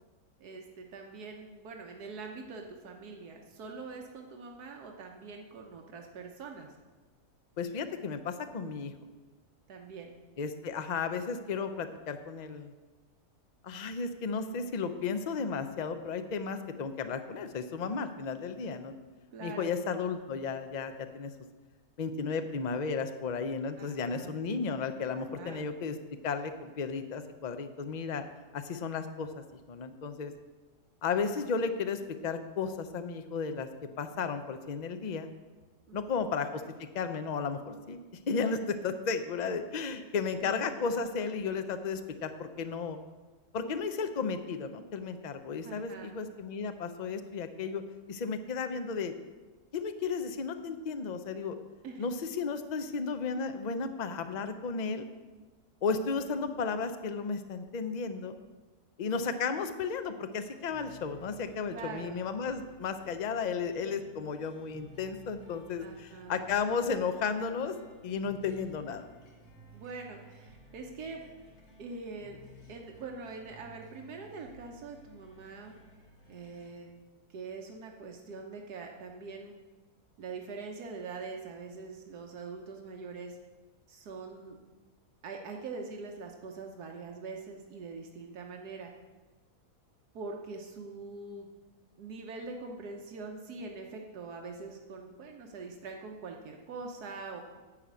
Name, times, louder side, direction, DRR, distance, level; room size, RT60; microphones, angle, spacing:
voice 1, 0.4-6.7 9.7-10.1 19.3-19.7 23.8-24.4 25.1-25.7 35.9-36.4 40.4-40.5 45.6-46.1 51.8-52.1 61.7-62.2 65.8-66.5 69.7-71.2 71.8-72.4 72.7-75.7 76.3-76.9 77.3-79.5 80.2-83.4 83.9-84.6 85.2-88.9 90.1-91.5 92.0-97.4, right 4 dB, 80° right, 2 dB, 1.4 m, -43 dB
voice 2, 7.6-8.9 10.4-12.7 13.6-18.9 19.4-21.3 22.0-26.0 26.2-28.2 28.5-29.3 29.7-30.3 31.0-33.7 34.0-35.3 35.9-36.6 36.9-38.0 38.3-43.0 43.5-47.8 48.1-49.1 49.7-51.6 52.0-55.1 55.8-58.3 59.0-67.8 68.0-69.1, left 5 dB, 50° left, 8 dB, 0.5 m, -34 dB
sound 1, 60.3-76.7, left 1 dB, 70° left, 2.3 m, -56 dB
10.5 x 5.0 x 8.2 m, 1.3 s
omnidirectional pair, 1.7 m